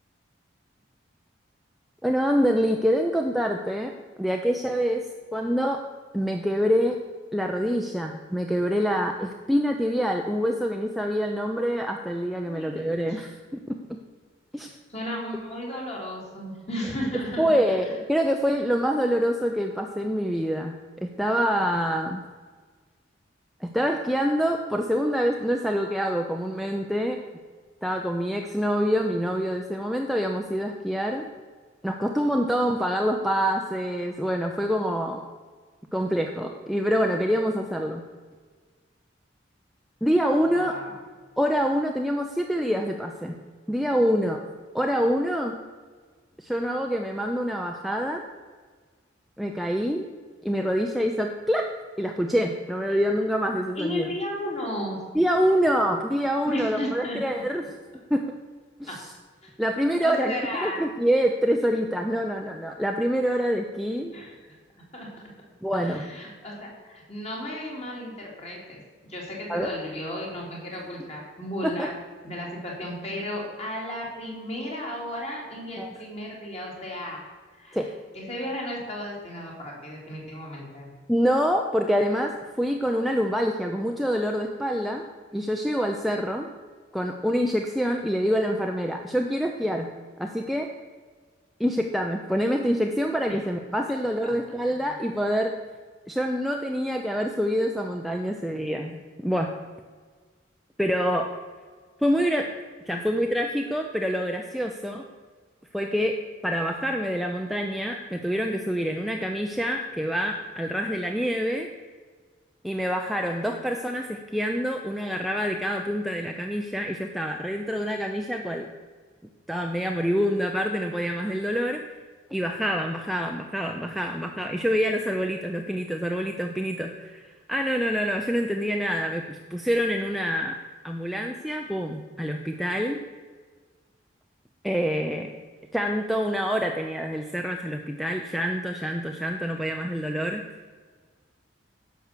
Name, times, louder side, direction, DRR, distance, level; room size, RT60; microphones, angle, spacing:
voice 1, 2.0-3.9 4.2-5.0 5.3-5.8 6.1-7.0 7.3-14.0 14.5-14.7 17.4-22.2 23.6-27.2 27.8-31.3 31.8-35.2 35.9-38.0 40.0-40.8 41.4-43.4 43.7-44.4 44.7-45.6 46.4-48.2 49.4-50.1 50.4-54.1 55.1-57.6 58.1-58.2 58.8-58.9 59.6-60.3 60.6-64.1 65.6-66.0 69.5-69.7 71.8-71.9 75.8-75.9 77.7-77.9 81.1-85.0 85.3-86.5 86.9-89.9 90.2-90.7 91.6-95.5 96.1-99.5 100.8-101.3 102.0-102.5 102.9-105.0 105.7-106.1 106.4-111.7 112.6-118.7 119.5-121.8 122.3-127.2 127.5-130.6 130.8-133.0 134.6-135.3 135.7-140.4, equal, ahead, 2 dB, 0.5 m, -26 dB
voice 2, 12.4-12.8 13.1-13.2 14.9-17.9 40.5-40.9 52.9-53.0 53.7-55.0 56.4-57.2 58.8-59.0 59.4-59.5 60.0-60.8 64.1-64.6 64.9-65.1 65.7-68.8 69.1-71.9 72.2-77.2 77.5-80.9 93.3-93.4 93.9-94.3 94.6-95.0 102.9-103.0, left 1 dB, 35° left, -2 dB, 2.9 m, -34 dB
10.5 x 6.7 x 6.6 m, 1.5 s
head